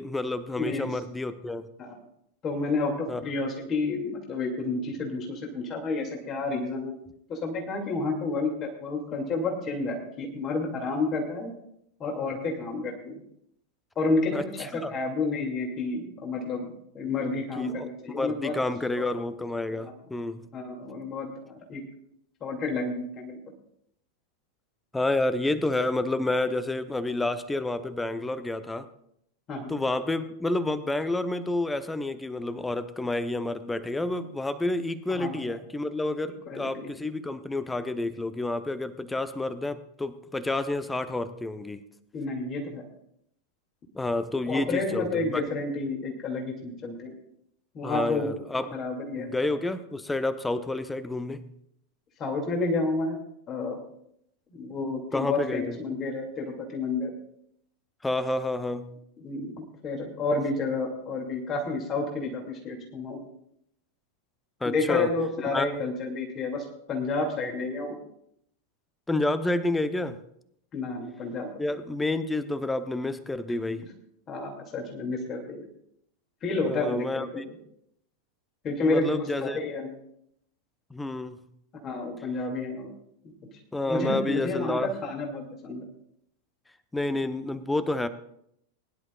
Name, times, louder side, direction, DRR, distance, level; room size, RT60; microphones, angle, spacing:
voice 1, 0.0-1.7 3.1-3.2 14.3-14.4 14.7-14.9 17.6-17.9 18.2-20.4 24.9-28.9 29.7-41.8 43.9-45.4 47.8-48.8 49.1-51.5 55.1-55.8 58.0-58.9 64.6-65.1 65.5-65.7 69.1-70.2 71.6-73.8 76.6-77.5 78.8-79.6 80.9-81.5 83.7-84.9 86.9-88.1, left 2 dB, 10° left, 12 dB, 0.8 m, -29 dB
voice 2, 0.5-1.0 1.8-2.0 2.4-6.9 7.3-11.5 12.0-13.2 14.0-18.5 19.0-19.1 20.5-21.8 22.4-23.4 29.5-29.7 35.1-35.6 36.5-36.9 42.1-42.8 44.5-47.2 47.7-48.4 48.7-49.3 52.2-53.2 53.5-53.8 54.5-57.1 59.2-63.2 64.6-68.0 70.7-71.8 74.3-75.6 76.4-77.6 78.6-79.9 81.8-82.9 83.8-85.9 87.2-87.3, left 3 dB, 30° left, 1 dB, 2.6 m, -30 dB
21.5 x 11.0 x 2.4 m, 0.73 s
figure-of-eight pair, 90°, 0 cm